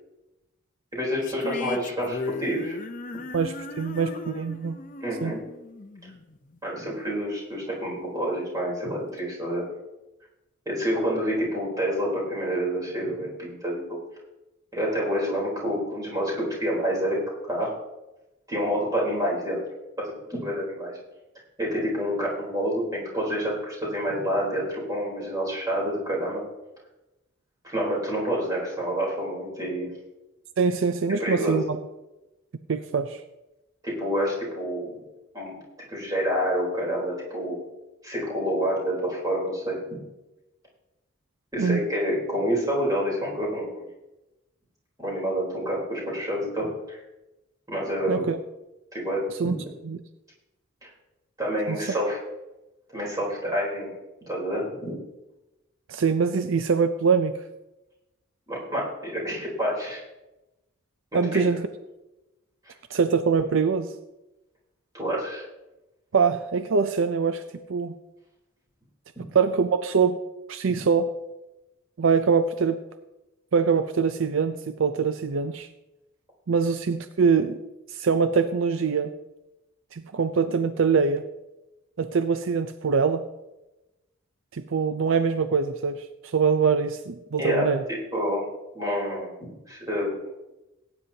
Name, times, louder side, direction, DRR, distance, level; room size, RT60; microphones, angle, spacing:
voice 1, 0.9-2.8 5.0-5.4 6.6-9.7 10.7-14.0 14.7-17.2 17.5-17.7 18.5-19.6 20.0-21.0 21.6-26.4 27.6-29.9 31.2-31.6 33.8-34.9 35.3-35.6 35.9-37.6 38.0-40.0 41.5-43.8 45.0-47.0 47.7-48.3 48.9-49.7 50.8-50.9 51.4-52.2 52.9-53.9 54.3-55.0 58.5-60.0 61.1-61.4 62.6-62.7 64.9-65.5 69.2-69.3 70.7-70.8 87.4-87.7 88.1-88.5 88.7-89.3 89.7-90.2, equal, 15° right, -4 dB, 3.7 m, -28 dB
sound 1, 1.2-6.6, left 3 dB, 35° left, 0.6 m, -37 dB
voice 2, 3.3-4.8 5.2-5.3 30.6-31.8 32.7-33.2 41.6-41.8 48.1-48.4 49.4-49.5 49.8-50.0 51.7-51.8 55.9-57.3 61.1-61.6 62.9-63.9 66.1-67.4 67.7-67.9 69.3-70.2 70.5-71.1 72.0-72.8 73.5-75.7 76.5-77.6 77.9-79.1 79.9-81.2 82.0-83.2 84.5-87.8, right 5 dB, 65° right, 9 dB, 0.5 m, -23 dB
17.5 x 9.3 x 2.8 m, 0.99 s
head